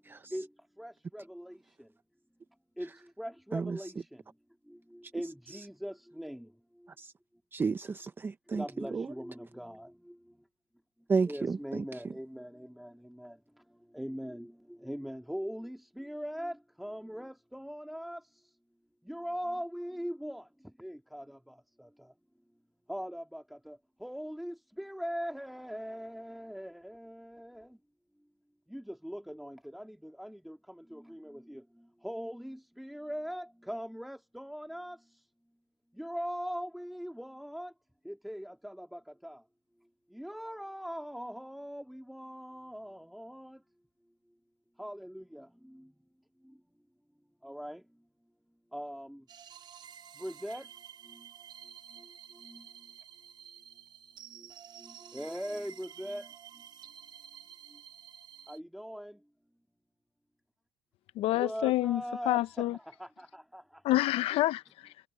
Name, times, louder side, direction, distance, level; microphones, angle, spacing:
voice 1, 0.0-0.4 2.8-2.9 3.5-3.9 5.5-5.7 6.9-7.1 7.5-9.1 11.1-12.0, right 4 dB, 20° right, 0.5 m, -33 dB
voice 2, 0.8-1.5 2.8-2.9 3.2-3.9 5.1-6.5 8.5-9.9 11.2-13.3 13.9-14.5 14.8-16.5 16.8-18.2 19.1-20.4 20.8-21.4 22.9-27.7 28.7-30.6 30.9-31.6 32.0-35.0 35.9-37.7 38.1-39.4 40.1-43.6 44.8-45.5 47.4-47.8 48.7-49.2 50.2-50.6 52.4-52.6 54.8-56.2 58.5-59.2 61.3-62.7 63.0-63.6, equal, ahead, 2.6 m, -40 dB
sound 1, 49.3-58.6, right 9 dB, 45° right, 1.0 m, -51 dB
voice 3, 61.2-62.8 63.8-64.9, left 16 dB, 70° left, 0.5 m, -28 dB
cardioid pair, 120°, 10 cm